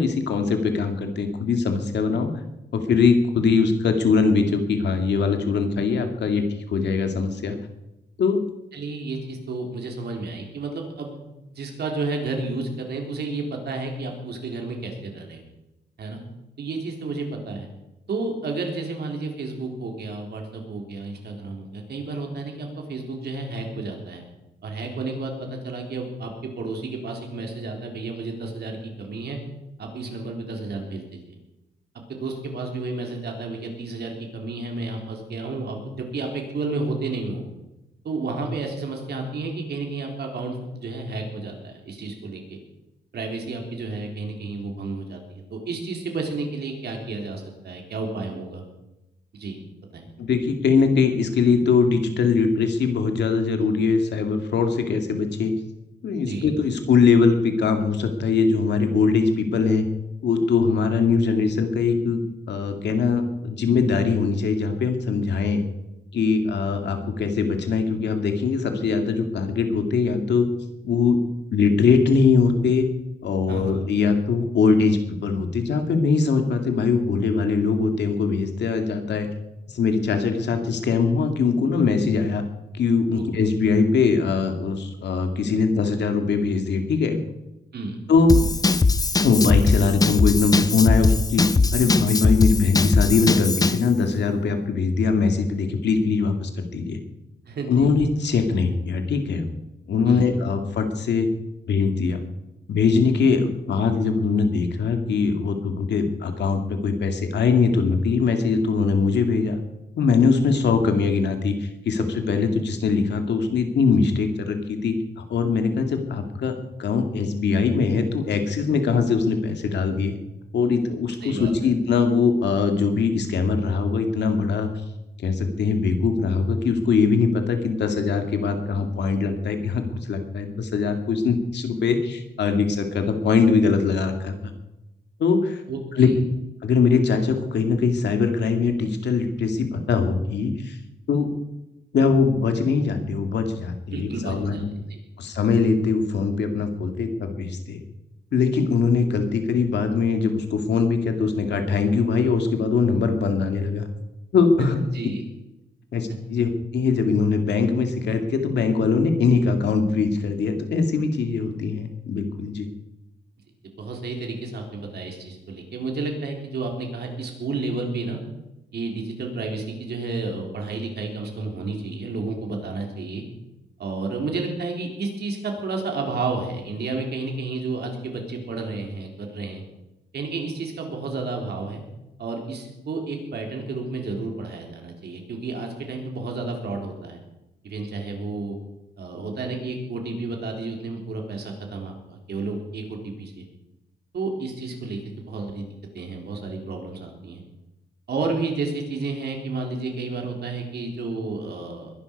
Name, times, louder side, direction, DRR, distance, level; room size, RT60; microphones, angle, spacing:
voice 1, 0.0-2.3 2.7-6.4 6.7-7.6 8.2-8.4 50.2-55.5 56.0-59.8 60.2-62.2 62.5-65.6 66.1-70.5 70.8-71.2 71.5-72.9 73.2-79.3 79.7-82.4 82.7-87.2 88.1-88.5 89.2-91.4 91.7-97.0 97.7-99.5 99.9-101.3 101.7-102.2 102.7-109.6 110.0-116.5 116.8-120.2 120.5-124.7 125.2-134.5 135.2-135.6 136.0-136.1 136.6-140.8 141.1-141.3 141.9-144.7 145.2-147.8 148.3-153.8 154.3-154.8 155.9-162.7, left 5 dB, 85° left, 6 dB, 2.2 m, -22 dB
voice 2, 8.7-11.2 11.5-15.4 16.0-16.2 16.6-17.7 18.1-24.2 24.6-29.4 29.8-31.2 31.9-37.4 38.0-42.6 43.1-48.6 49.3-49.6 49.9-50.0 56.3-56.5 73.5-73.8 83.1-83.2 87.7-88.0 97.5-97.9 100.1-100.3 121.2-121.7 135.7-136.2 143.9-145.0 154.6-154.7 154.9-155.2 163.6-168.2 168.7-173.2 173.8-179.6 180.1-181.8 182.2-187.2 187.6-188.6 189.0-193.4 194.1-195.7 195.9-197.4 198.1-201.9, right 3 dB, 70° right, 2 dB, 3.9 m, -31 dB
Drum kit / Drum, 88.3-93.9, left 3 dB, 20° left, 0.6 m, -20 dB
21.5 x 11.5 x 5.4 m, 0.94 s
cardioid pair, 110°, 17 cm